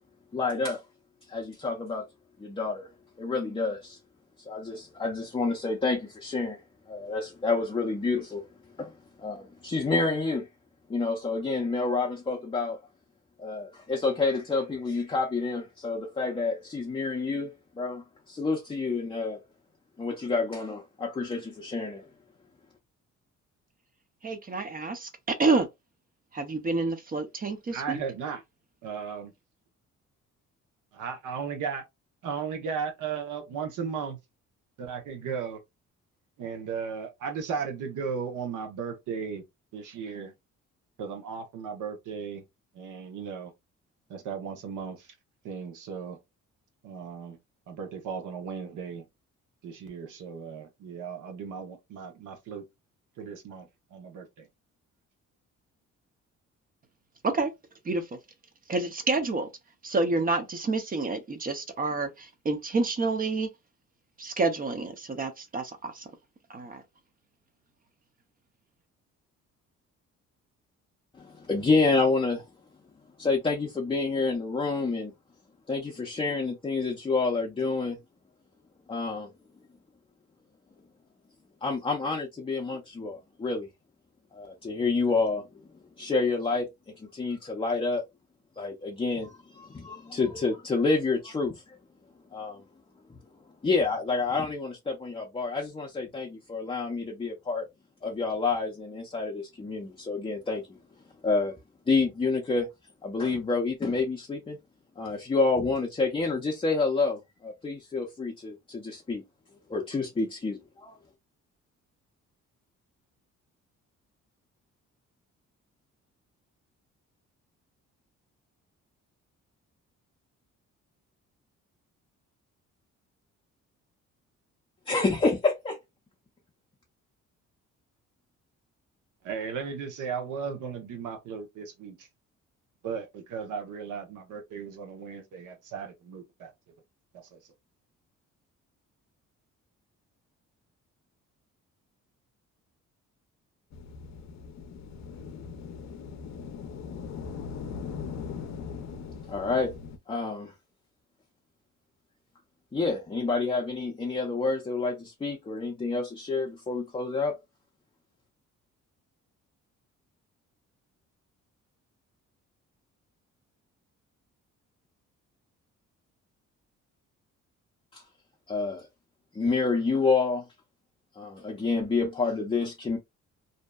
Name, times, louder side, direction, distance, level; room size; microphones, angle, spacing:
voice 1, 0.3-0.8 1.3-2.1 2.4-2.9 3.2-4.0 4.5-6.6 6.9-8.4 8.8-8.9 9.2-10.5 10.9-12.8 13.4-19.4 20.0-22.0 71.2-72.4 73.2-75.1 75.7-78.0 78.9-79.3 81.6-83.7 84.3-85.4 86.0-86.7 87.0-88.0 88.6-91.8 92.3-92.6 93.1-93.2 93.6-97.7 98.0-100.6 101.2-101.5 101.9-102.7 103.0-104.6 105.0-109.2 109.7-110.9 124.9-125.8 149.3-149.7 150.1-150.5 152.7-157.3 167.9-168.0 168.5-168.9 169.3-170.4 171.2-173.0, left 3 dB, 20° left, 0.5 m, -28 dB
voice 2, 24.2-25.7 26.3-28.0 57.2-57.5 57.9-58.0 58.7-59.5 59.8-63.5 64.2-66.0 66.5-66.8, right 3 dB, 30° right, 0.6 m, -28 dB
voice 3, 27.7-28.4 28.8-29.3 30.9-31.8 32.2-34.2 34.8-35.6 36.4-39.4 39.7-40.3 41.0-42.4 42.7-43.5 44.1-45.1 45.4-46.2 46.8-47.4 47.7-49.0 49.6-52.6 53.2-54.5 129.2-132.1 132.8-136.5 137.1-137.4, right 6 dB, 85° right, 0.8 m, -36 dB
sound 1, 143.7-150.0, left 6 dB, 65° left, 0.5 m, -40 dB
2.7 x 2.1 x 2.2 m
cardioid pair, 90°, 30 cm